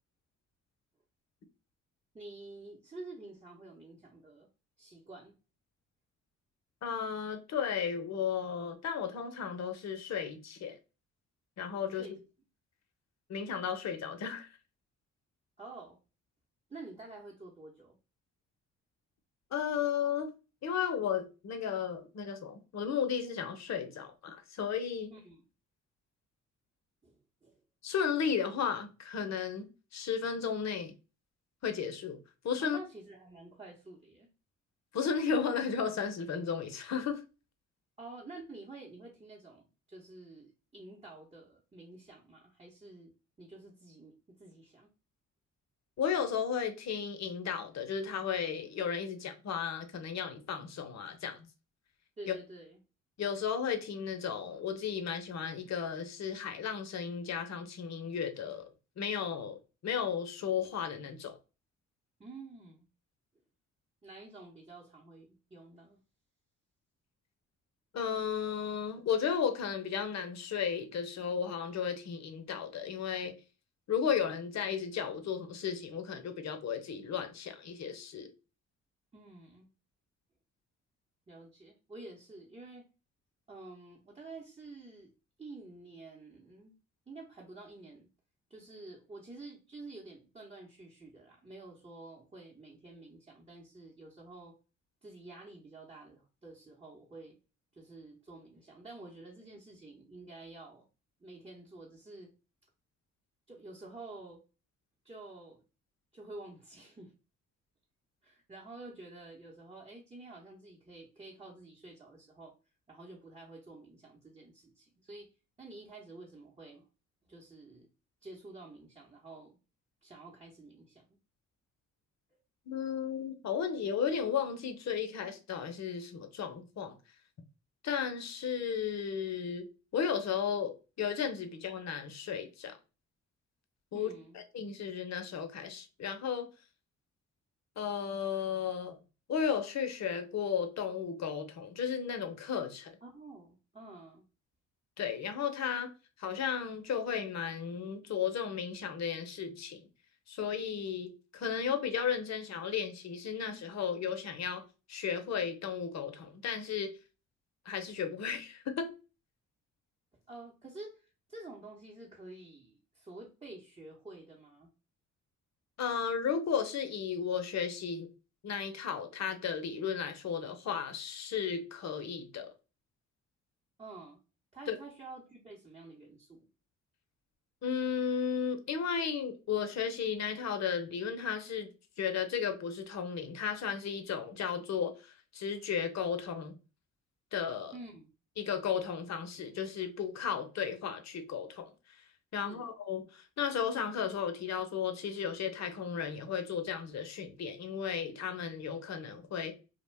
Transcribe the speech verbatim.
你是不是平常会有冥想的习惯？呃，对，我，但我通常都是睡前，然后就是睡冥想到睡着这样。哦，那你大概会做多久？呃，因为我那个那个什么，我的目的是想要睡着嘛，所以嗯，顺利的话，可能十分钟内会结束；不哦，顺那其实还蛮快速的耶。不顺利的话，那就要三十分钟以上。哦，那你会你会听那种就是引导的冥想吗？还是你就是自己自己想？我有时候会听引导的，就是他会有人一直讲话啊，可能要你放松啊，这样子。对有对对，有时候会听那种我自己蛮喜欢，一个是海浪声音加上轻音乐的，没有没有说话的那种。嗯，哪一种比较常会用到？嗯，我觉得我可能比较难睡的时候，我好像就会听引导的，因为如果有人在一直叫我做什么事情，我可能就比较不会自己乱想一些事。嗯，了解，我也是，因为嗯，我大概是一年，应该还不到一年，就是我其实就是有点断断续续的啦，没有说会每天冥想，但是有时候自己压力比较大的的时候，我会就是做冥想，但我觉得这件事情应该要每天做，只是就有时候就就会忘记。然后又觉得有时候，哎，今天好像自己可以可以靠自己睡着的时候，然后就不太会做冥想这件事情。所以，那你一开始为什么会就是接触到冥想，然后想要开始冥想？嗯，好问题，我有点忘记最一开始到底是什么状况，但是我有时候有一阵子比较难睡着，不确嗯定是不是那时候开始，然后呃，我有去学过动物沟通，就是那种课程。哦，嗯对，然后他好像就会蛮着重冥想这件事情，所以可能有比较认真想要练习，是那时候有想要学会动物沟通，但是还是学不会。呃，可是这种东西是可以所谓被学会的吗？呃，如果是以我学习那一套它的理论来说的话，是可以的。嗯，它对。它需要具备什么样的元素？嗯，因为我学习那一套的理论，它是觉得这个不是通灵，它算是一种叫做直觉沟通的嗯，一个沟通方式，就是不靠对话去沟通。然是，后那时候上课的时候有提到说，其实有些太空人也会做这样子的训练，因为他们有可能会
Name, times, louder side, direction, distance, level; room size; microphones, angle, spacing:
voice 1, 2.1-4.5 4.8-5.3 12.0-12.2 15.6-16.0 16.7-18.0 25.1-25.4 27.0-27.6 32.6-34.3 38.0-44.9 52.2-52.8 62.2-62.9 64.0-66.0 79.1-79.7 81.3-82.8 83.5-85.1 85.4-86.7 87.1-88.1 88.5-94.6 95.0-97.4 97.7-100.9 101.2-102.3 103.5-104.4 105.0-105.6 106.1-107.1 108.2-112.5 112.9-115.3 115.6-116.9 117.2-117.9 118.2-119.6 120.0-121.2 133.9-134.4 143.0-144.2 160.3-164.7 173.8-174.2 174.5-176.5 187.7-188.1 192.5-192.7, right 2 dB, 20° right, 0.9 m, -49 dB
voice 2, 6.8-10.8 11.6-12.1 13.3-14.5 19.5-20.3 20.6-25.1 27.8-31.0 31.6-32.2 32.4-32.8 34.9-37.2 46.0-51.4 52.3-52.4 53.2-58.7 59.0-61.4 67.9-73.4 73.9-78.3 122.7-127.0 127.8-129.7 129.9-132.8 133.9-134.1 134.5-136.5 137.8-139.0 139.3-142.9 145.0-145.9 146.2-149.8 150.3-154.6 154.9-156.9 157.7-158.9 165.8-168.1 168.4-172.5 174.7-174.8 177.6-181.7 182.0-186.6 187.3-187.7 188.4-192.0 192.3-199.5, left 7 dB, 55° left, 0.7 m, -34 dB
2.4 x 2.1 x 3.3 m
supercardioid pair, 55°, 32 cm